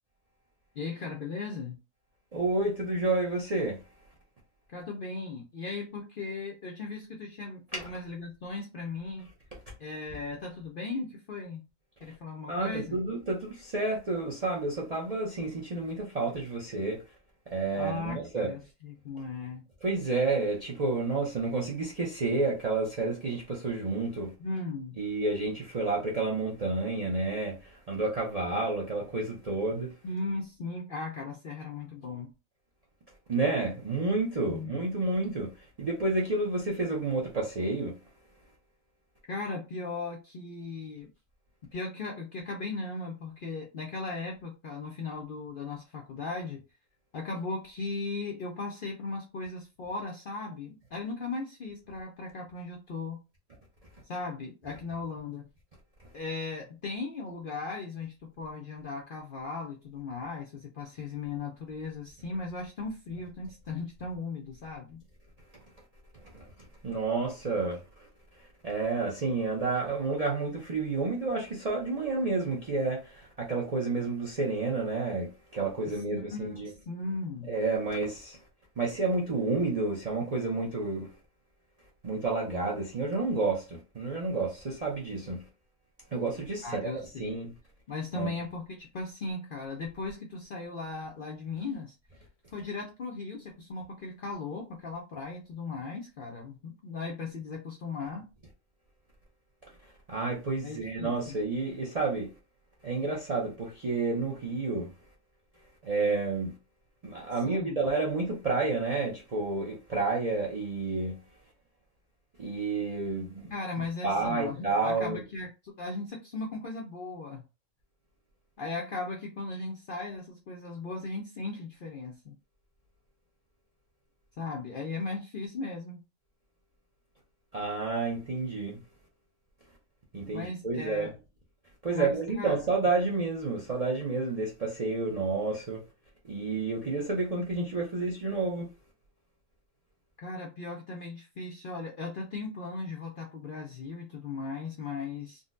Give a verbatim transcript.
E aí, cara, beleza? Oi, tudo jóia, e você? Cara, tô bem. E aí, porque eu tinha visto que tu tinha feito umas ligações pra mim. É, tá tudo bem? O que foi? Queria falar alguma Ah, tá coisa? tudo, tá tudo certo, sabe? Eu só tava, assim, sentindo muita falta de você. É, Ah, cara, eu nossa, sei como é. pois é, é, tipo, nossa, eu não consigo esquecer aquelas férias que a gente passou junto. Hum, E a gente foi lá pra aquela montanha, né? Andou a cavalo, aquela coisa toda. sim, sim. Ah, cara, a Serra era muito bom. Né? Muito, Hum. muito, muito. E depois daquilo você fez algum outro passeio? Cara, pior que... Pior que, que acabei não, é porque naquela época, no final do, da nossa faculdade, acabou que eu passei por umas coisas fora, sabe? Aí eu nunca mais fiz pra, pra cá, pra onde eu tô. Sabe? Aqui na Holanda. É, tem lugares onde tu pode andar a cavalo e tudo mais, fazer passeios em meio à natureza, assim, mas eu acho tão frio, tão distante, tão úmido, sabe? Nossa, é, assim, andar um lugar muito frio e úmido, eu acho que só de manhã mesmo, que é aquela coisa mesmo do sereno, né? Aquela coisa mesmo assim Sim, de. sim. É, mas. Mas se é muito úmido, se é uma coisa muito muito alagada, assim, eu já não gosto. Eu já não gosto, você sabe disso. Eu gosto de Ah, eu céu, sei. assim. Mas também é porque, tipo assim, cara, depois que tu saiu lá, lá de Minas, tu foi direto pro Rio, você acostumou com aquele calor, com aquela praia e tudo mais, cara. Daí pra se desacostumar, Ai, é pois é, nossa, difícil. e, e sabe, é engraçado, porque no Rio, a minha vida Sim. lá era muito praia, né? Tipo, e praia e. E Cara, mas é assim, pai ó, e acaba tal. que a, a gente se acostuma com coisa boa. Aí acaba que quando a gente sai dessas coisas boas, a gente sente a diferença, sabe? Aí é mais difícil mesmo. Ah, entendi. Entendi. Mas, Pois é, é. Pois é, mas, pois então, cara, saudade mesmo, saudade mesmo desse passeio nosso. E eu queria saber quando que a gente vai fazer isso de novo. cara, pior que tá meio difícil. Olha, eu até tenho planos de voltar pro Brasil e tudo mais, mas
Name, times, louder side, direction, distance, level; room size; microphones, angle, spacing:
voice 1, 0.8-1.8 4.7-9.3 9.8-11.7 12.0-13.0 17.7-19.6 24.4-25.0 30.0-32.3 34.4-34.8 39.3-41.1 41.7-46.6 47.1-53.2 54.0-55.5 56.1-65.0 75.9-77.5 86.6-87.4 87.9-92.2 92.5-98.3 100.6-101.3 107.5-107.8 113.5-117.4 118.6-122.3 124.4-126.0 130.3-131.1 131.9-132.6 140.2-145.4, left 3 dB, 60° left, 0.6 m, -37 dB
voice 2, 2.3-3.8 12.1-12.2 12.5-17.0 17.5-18.5 19.8-24.3 25.0-29.9 33.3-38.0 66.1-66.5 66.8-68.1 68.4-76.7 77.5-78.4 78.8-81.1 82.0-85.4 86.1-86.9 87.2-87.5 88.1-88.3 99.6-102.3 102.8-104.9 105.8-106.5 107.0-111.2 112.4-113.5 114.0-115.2 127.5-128.8 130.1-131.1 131.8-135.8 136.2-138.7, right 3 dB, 45° right, 0.5 m, -30 dB
3.8 x 2.1 x 2.5 m
omnidirectional pair, 1.4 m